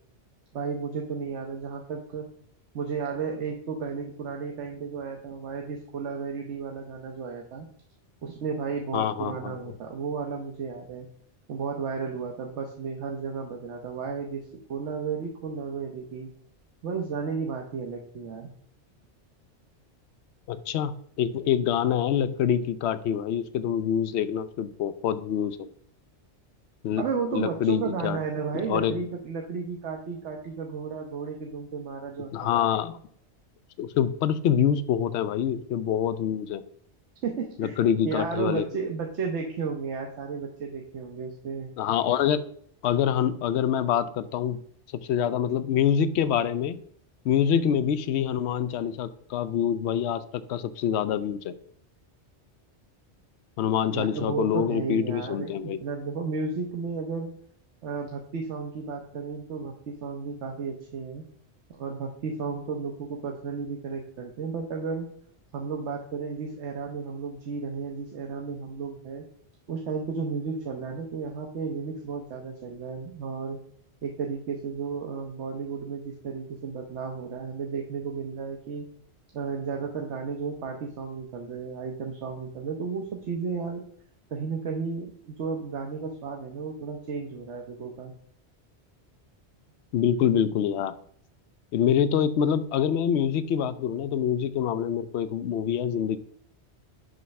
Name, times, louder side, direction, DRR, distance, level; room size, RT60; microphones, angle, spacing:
voice 1, 0.5-2.3 2.7-7.7 8.2-11.1 11.5-14.4 14.7-16.3 16.8-18.5 27.0-32.7 37.2-37.8 38.0-41.7 53.9-57.3 57.8-61.2 61.7-65.1 65.5-69.2 69.7-73.6 74.0-78.8 79.3-83.8 84.3-88.1, right 5 dB, 85° right, 2 dB, 1.1 m, -33 dB
voice 2, 8.9-9.5 20.5-25.7 26.8-27.0 27.3-28.2 28.7-28.9 32.3-33.0 33.8-36.6 37.6-38.7 41.8-42.4 42.8-44.6 44.9-46.8 47.2-51.6 53.6-55.8 89.9-91.0 91.7-96.2, left 9 dB, 75° left, 13 dB, 0.8 m, -25 dB
7.6 x 3.2 x 5.8 m, 0.63 s
omnidirectional pair, 1.2 m